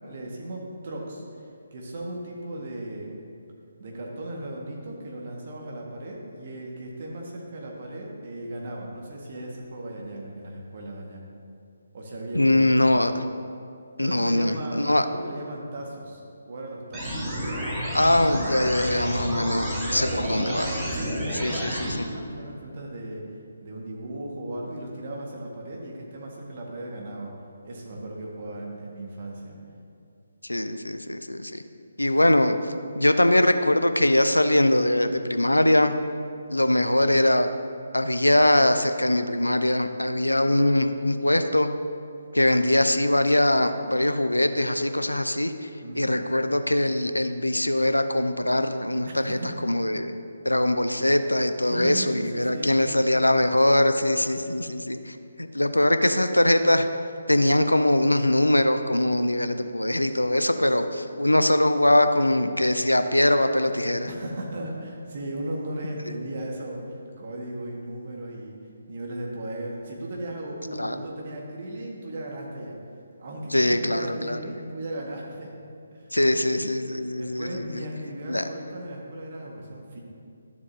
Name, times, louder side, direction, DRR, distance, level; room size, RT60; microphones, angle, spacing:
voice 1, 0.0-3.1 3.8-11.2 11.9-13.0 14.0-17.4 19.9-23.3 23.6-27.3 27.6-29.6 45.8-46.2 49.1-49.6 51.7-52.8 64.1-68.6 68.9-72.8 73.2-75.5 75.9-76.0 77.1-80.0, right 1 dB, 45° right, -1 dB, 1.6 m, -36 dB
voice 2, 12.3-13.2 14.0-15.0 17.9-20.7 21.4-22.1 30.4-31.6 32.0-35.9 36.5-37.5 37.9-41.7 42.3-45.7 45.9-50.1 50.5-56.9 57.3-64.1 70.8-71.0 73.5-74.4 76.1-77.8 78.3-78.4, left 1 dB, 85° left, 9 dB, 0.5 m, -22 dB
sound 1, 16.9-21.9, equal, 15° right, 1.6 m, -30 dB
12.0 x 7.1 x 2.8 m, 2.4 s
figure-of-eight pair, 145°, 0 cm